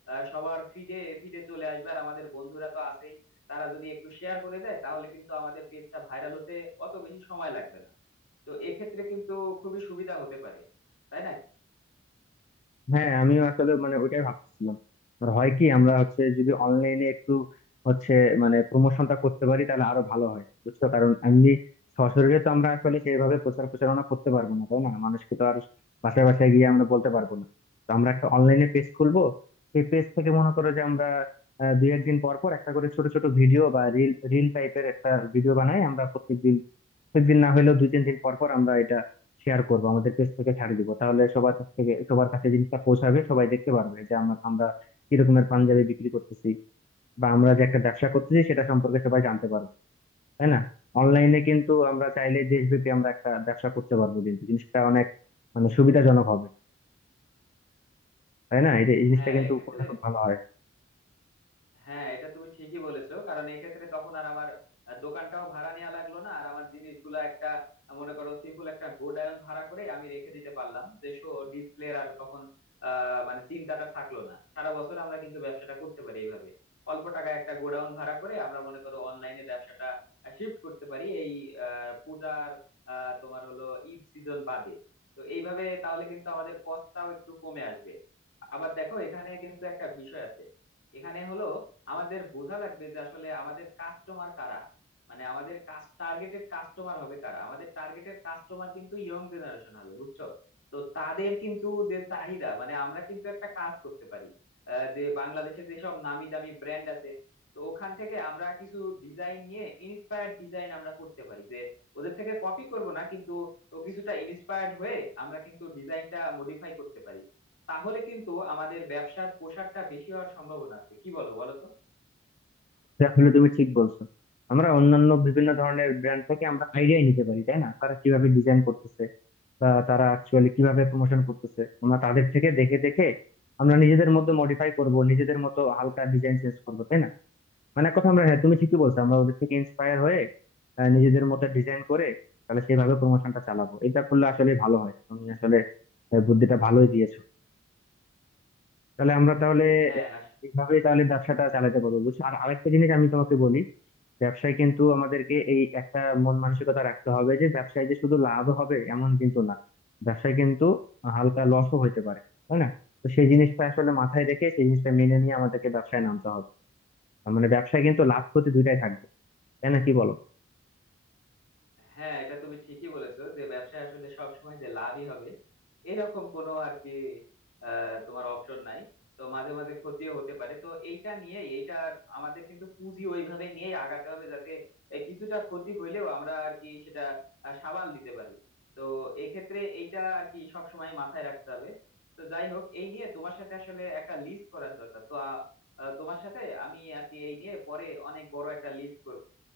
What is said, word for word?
আহ, সবার ফিডে ফিডে চলে আসবে, আর আমাদের বন্ধুরা তো আছেই, তারা যদি একটু শেয়ার করে দেয় তাহলে কিন্তু আমাদের পেজটা ভাইরাল হতে অত বেশি সময় লাগবে না। তো এক্ষেত্রে কিন্তু খুবই সুবিধা হতে পারে, তাই না? হ্যাঁ, আমিও আসলে মানে ওইটাই ভাবছিলাম। আর হয় কি, আমরা হচ্ছে যদি অনলাইনে একটু হচ্ছে মানে প্রমোশনটা করতে পারি তাহলে আরো ভালো হয়, বুঝছো? কারণ এমনি সশরীরে তো আমরা আসলে সেইভাবে প্রচার প্রচারণা করতে পারবো না, তাই না? মানুষকে তো আর বাসায় বাসায় গিয়ে আমরা বলতে পারবো না। তো আমরা একটা অনলাইনে পেজ খুলবো। সেই পেজ থেকে মনে করো যে আমরা আহ, দুই একদিন পর পর একটা করে ছোট ছোট ভিডিও বা রিল রিল টাইপের একটা ভিডিও বানাই আমরা প্রত্যেকদিন। প্রত্যেকদিন না হলেও দুই তিন দিন পর পর আমরা এটা শেয়ার করবো, আমাদের পেজ থেকে ছাড়ে দিব। তাহলে সবার কাছ থেকে সবার কাছে জিনিসটা পৌঁছাবে, সবাই দেখতে পারবে যে আমরা আমরা কি রকমের পাঞ্জাবি বিক্রি করতেছি, বা আমরা যে একটা ব্যবসা করতেছি সেটা সম্পর্কে সবাই জানতে পারবে, তাই না? অনলাইনে কিন্তু আমরা চাইলে দেশব্যাপী আমরা একটা ব্যবসা করতে পারবো, কিন্তু জিনিসটা অনেক মানে সুবিধাজনক হবে, তাই না? এটা এই জিনিসটা হ্যাঁ, কিন্তু করলে এক্ষেত্রে খুব ভালো হয়। হ্যাঁ, এটা তুমি ঠিকই বলেছো, কারণ এক্ষেত্রে তখন আর আমার আহ, দোকানটাও ভাড়া নেওয়া লাগলো না, আর আমার জিনিসগুলো একটা আহ, মনে করো সিম্পল একটা গোডাউন ভাড়া করে আমি রেখে দিতে পারলাম, যে ডিসপ্লে আর তখন আহ মানে চিন্তাটা থাকলো না। সারা বছর আমরা কিন্তু ব্যবসাটা করতে পারি এইভাবে, অল্প টাকায় একটা গোডাউন ভাড়া করে আমরা মনে করো অনলাইনে ব্যবসাটা শিফট করতে পারি এই আহ, পূজার আহ, তোমার হলো ঈদ সিজন বাদে। তো এইভাবে তাহলে কিন্তু আমাদের কষ্টটাও একটু কমে আসবে। আবার দেখো, এখানে কিন্তু একটা বিষয় আছে, এখানে হলো আমাদের বোঝা লাগবে যে আসলে আমাদের কাস্টমার কারা, মানে আমাদের টার্গেটেড কাস্টমার হবে কারা। আমাদের টার্গেটেড কাস্টমার কিন্তু ইয়ং জেনারেশন হবে, বুঝছো? তো তাদের কিন্তু যে চাহিদা, মানে আমরা কিন্তু একটা কাজ করতে পারি, আহ, যে বাংলাদেশে যেসব নামি দামি ব্র্যান্ড আছে, তো ওখান থেকে আমরা কিছু ডিজাইন নিয়ে ইন্সপায়ার্ড ডিজাইন আমরা করতে পারি, যে ওদের থেকে কপি করব না, কিন্তু তো কিছুটা ইন্সপায়ার্ড হয়ে আমরা কিন্তু ডিজাইনটা মডিফাই করতে পারি। তাহলে কিন্তু আমাদের ব্যবসার প্রসারটা বেশি হওয়ার সম্ভাবনা আছে। কি বলো, বলো তো? এটা আসলে তুমি ঠিক বলছো। আমরা অন্যান্য বিভিন্ন ধরনের ব্র্যান্ড থেকে আমরা আইডিয়া নিতে পারি, তাই না? তারা কিভাবে ডিজাইন করতেছে বা তারা অ্যাকচুয়ালি কিভাবে প্রমোশন করতেছে, আমরা তাদের থেকে দেখে দেখে আমরা নিজেদের মধ্যে মডিফাই করব, নিজেদের মতো হালকা ডিজাইন চেঞ্জ করবো, তাই না? মানে এক কথা আমরা, হ্যাঁ তুমি ঠিকই বলছো, আমরা ওদের থেকে ইন্সপায়ার হয়ে আহ, নিজেদের মতো ডিজাইন করে তাহলে সেভাবে প্রমোশনটা চালাবো। এটা করলে আসলে ভালো হয়। তুমি আসলে আহ, বুদ্ধিটা ভালোই দিয়েছো। তাহলে আমরা তাহলে হ্যাঁ, আস- এইভাবেই তাহলে ব্যবসাটা চালাতে পারবো, বুঝছো? আর আরেকটা জিনিস আমি তোমাকে বলি, ব্যবসায় কিন্তু আমাদেরকে এই একটা মন মানসিকতা রাখতে হবে যে ব্যবসায় যে শুধু লাভ হবে এমন কিন্তু না, ব্যবসায় কিন্তু হালকা লসও হইতে পারে, তাই না? তো সেই জিনিসটা আসলে মাথায় রেখে সেই জিনিসটা মেনে নিয়ে আমাদেরকে ব্যবসায় নামতে হবে। তার মানে ব্যবসায় কিন্তু লাভ ক্ষতি দুইটাই থাকবে, তাই না? কি বলো? হ্যাঁ, এটা তুমি ঠিকই বলেছো যে ব্যবসায় আসলে সবসময় যে লাভই হবে এরকম কোনো আর কি আহ, তোমার অপশন নাই। তো মাঝে মাঝে ক্ষতিও হতে পারে, তো এইটা নিয়ে এইটা আমাদের কিন্তু পুঁজি ওইভাবে নিয়ে আগাতে হবে, যাতে এই কিছুটা ক্ষতি হইলেও আমরা আর কি সেটা আহ, সামাল দিতে পারি। তো এক্ষেত্রে এইটা আর কি সবসময় মাথায় রাখতে হবে। তো যাই হোক, এই নিয়ে তোমার সাথে আসলে একটা লিস্ট করার দরকার। তো আহ, আহ, তোমার সাথে আমি আর কি এই নিয়ে পরে অনেক বড় একটা লিস্ট করবো।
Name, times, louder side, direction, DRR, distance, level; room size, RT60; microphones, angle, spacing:
voice 1, 0.1-3.2 3.5-7.9 8.5-10.6 11.1-11.4 59.1-60.0 61.8-64.6 64.9-72.5 72.8-76.5 76.9-80.0 80.2-82.6 82.9-84.8 85.2-88.0 88.5-90.3 90.9-94.7 95.1-100.3 100.7-104.3 104.7-107.2 107.6-111.7 111.9-117.2 117.7-121.7 149.8-150.2 171.8-175.3 175.8-177.2 177.6-178.9 179.2-184.6 184.9-188.4 188.8-191.7 192.2-195.4 195.8-199.2, left 1 dB, 85° left, -2 dB, 3.3 m, -37 dB
voice 2, 12.9-14.3 14.6-14.8 15.2-17.5 17.8-20.4 20.8-21.6 22.0-25.6 26.0-27.4 27.9-29.3 29.7-31.3 31.6-36.6 37.1-39.0 39.4-44.7 45.1-46.6 47.2-49.7 50.4-50.7 50.9-55.1 55.5-56.5 58.5-60.4 123.0-123.9 124.5-129.1 129.6-133.2 133.6-137.1 137.8-140.3 140.8-142.2 142.5-145.6 146.1-147.1 149.0-150.1 150.5-153.7 154.2-159.6 160.0-160.8 161.0-162.2 162.5-162.7 163.0-166.4 167.3-169.0 169.6-170.2, left 4 dB, 40° left, 10 dB, 0.3 m, -22 dB
11.5 x 7.1 x 2.8 m, 0.40 s
head